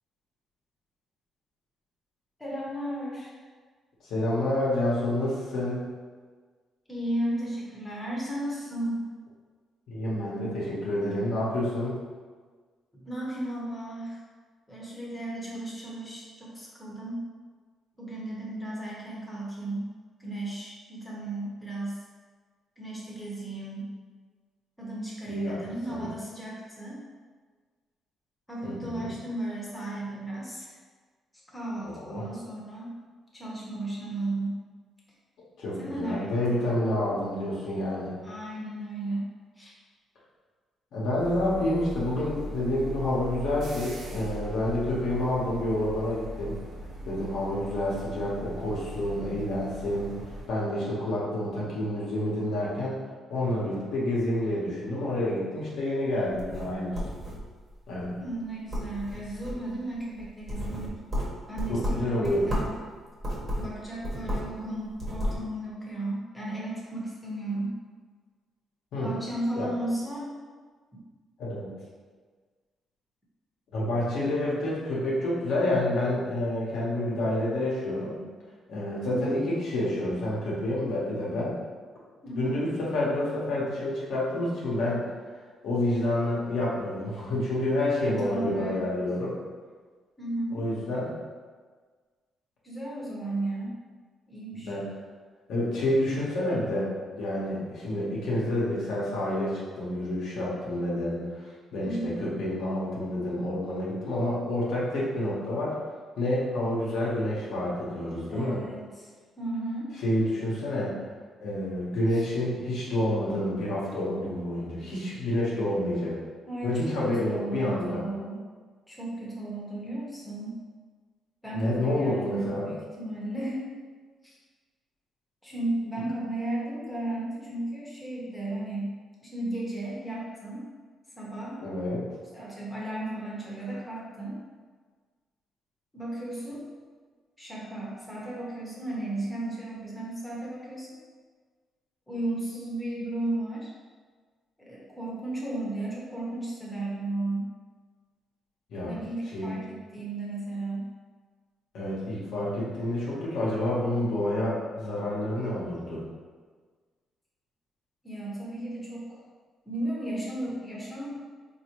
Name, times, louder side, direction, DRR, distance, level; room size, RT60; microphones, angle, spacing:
voice 1, 2.4-3.3 6.9-9.1 12.9-14.2 14.7-17.3 18.0-19.8 20.2-22.0 22.8-23.9 24.8-27.0 28.5-30.8 31.5-32.9 33.3-34.6 35.8-36.6 38.2-39.3 39.6-39.7 58.2-60.9 61.5-62.7 63.6-67.8 69.0-70.3 79.1-79.4 82.2-82.6 88.1-89.0 90.2-90.6 92.6-93.7 94.3-94.8 101.8-102.3 108.3-109.1 109.4-110.0 112.1-112.3 116.5-118.4 118.9-120.6 121.4-123.7 124.2-124.4 125.4-128.9 129.2-130.6 131.2-131.6 132.3-134.4 135.9-136.7 137.4-140.9 142.1-143.7 144.6-147.5 148.8-150.9 158.0-159.1 159.7-161.2, right 1 dB, 10° left, -5 dB, 1.1 m, -34 dB
voice 2, 4.0-5.9 9.9-12.0 25.3-25.6 25.9-26.1 28.6-29.1 31.8-32.3 35.6-38.1 40.9-46.6 47.0-50.1 50.5-52.9 53.3-57.0 57.9-58.2 61.7-62.5 68.9-69.1 69.6-69.7 71.4-71.7 73.7-78.2 78.7-79.4 79.7-81.5 82.4-85.0 85.6-89.4 90.5-91.1 94.5-94.8 95.5-96.9 97.2-105.7 106.2-108.6 110.0-110.9 111.4-116.1 116.6-118.0 121.5-122.7 131.6-132.0 148.7-148.9 149.3-149.6 151.7-156.0, left 1 dB, 75° left, -6 dB, 1.1 m, -28 dB
sound 1, 41.2-50.5, equal, 65° right, 0.7 m, -40 dB
sound 2, 56.2-57.7 58.1-58.4 58.7-59.7 60.2-62.8 63.2-64.6 64.9-65.4, equal, 35° right, 1.2 m, -32 dB
4.0 x 2.7 x 3.0 m, 1.5 s
cardioid pair, 90°, 0 cm